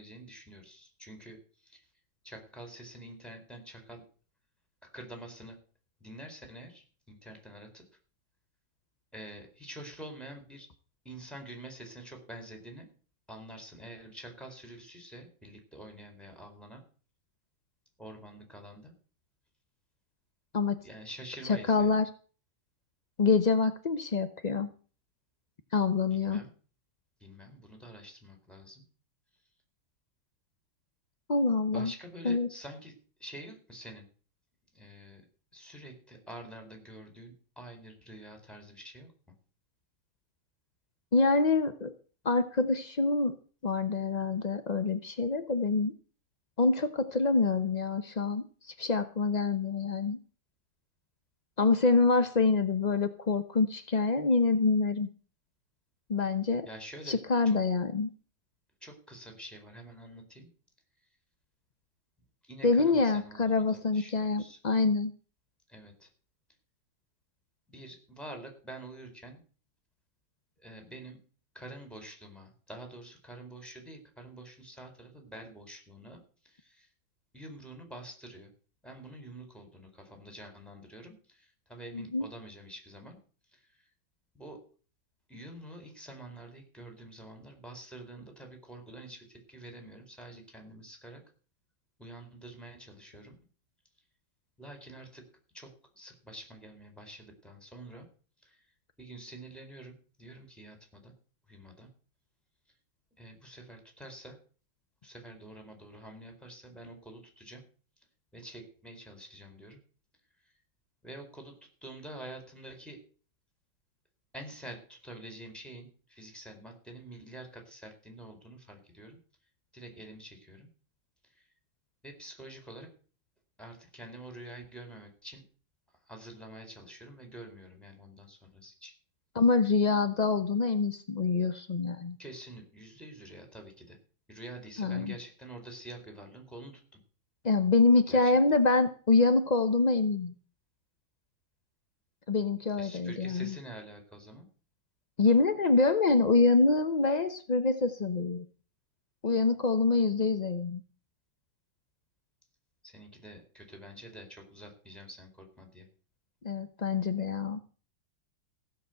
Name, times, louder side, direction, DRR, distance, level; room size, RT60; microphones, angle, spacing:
voice 1, 0.0-1.4 1.6-1.8 2.2-4.0 4.9-5.6 6.0-7.8 9.1-10.7 11.0-12.9 13.3-16.8 18.0-18.9 20.8-22.0 26.1-26.5 27.2-28.8 31.7-32.9 33.2-34.0 34.7-35.2 35.5-39.1 56.6-57.6 58.8-60.5 62.4-64.6 65.7-66.1 67.7-69.4 70.6-71.2 71.5-76.9 77.3-78.5 78.8-83.2 83.5-83.6 84.3-84.6 85.3-91.2 92.0-93.3 94.6-95.2 95.5-95.7 95.9-98.1 98.4-98.6 99.0-101.1 101.5-101.9 103.2-104.4 105.0-107.6 108.3-109.8 111.0-111.5 111.8-113.0 114.3-119.2 119.7-120.7 121.4-121.5 122.0-122.9 123.6-125.4 126.1-128.9 132.2-134.0 134.3-137.0 138.1-138.4 142.8-144.5 152.8-155.9, right 1 dB, ahead, 4 dB, 4.4 m, -47 dB
voice 2, 21.5-22.1 23.2-24.7 25.7-26.4 31.3-31.9 32.2-32.5 41.1-41.9 42.2-43.3 43.6-45.9 46.6-48.5 48.8-50.2 51.6-55.1 56.1-56.7 57.1-58.1 62.6-65.1 81.9-82.3 129.3-132.2 134.8-135.1 137.4-140.3 142.3-143.6 145.2-148.4 149.2-150.8 156.4-157.6, left 3 dB, 60° left, 8 dB, 0.4 m, -26 dB
15.5 x 7.1 x 7.9 m, 0.40 s
omnidirectional pair, 2.2 m